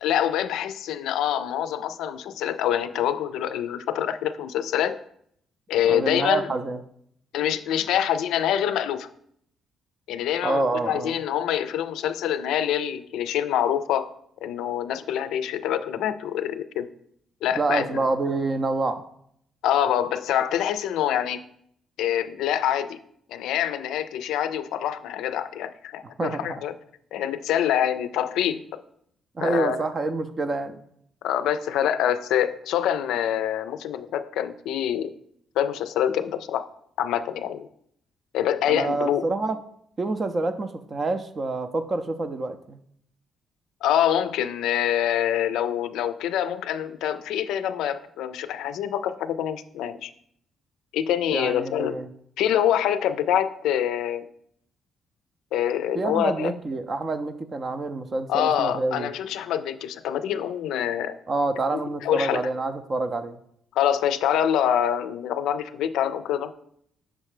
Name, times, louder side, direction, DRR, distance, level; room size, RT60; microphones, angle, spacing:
voice 1, 0.0-5.0 5.7-6.5 7.3-9.1 10.1-14.1 14.4-16.9 17.4-18.1 19.6-21.4 22.0-23.0 23.3-26.7 27.1-28.8 29.4-29.8 31.2-35.1 35.6-36.7 37.0-37.7 38.3-39.3 43.8-50.1 50.9-52.0 52.4-54.3 55.5-56.5 58.3-61.2 61.7-62.4 63.8-66.5, left 10 dB, 85° left, 11 dB, 0.3 m, -25 dB
voice 2, 5.8-6.8 10.4-11.1 17.6-19.0 26.2-26.5 29.4-30.8 38.7-39.6 40.0-42.8 51.3-52.1 55.9-59.1 61.3-63.4, right 3 dB, 40° right, 9 dB, 0.5 m, -27 dB
6.2 x 3.2 x 4.9 m, 0.69 s
cardioid pair, 90°, 0 cm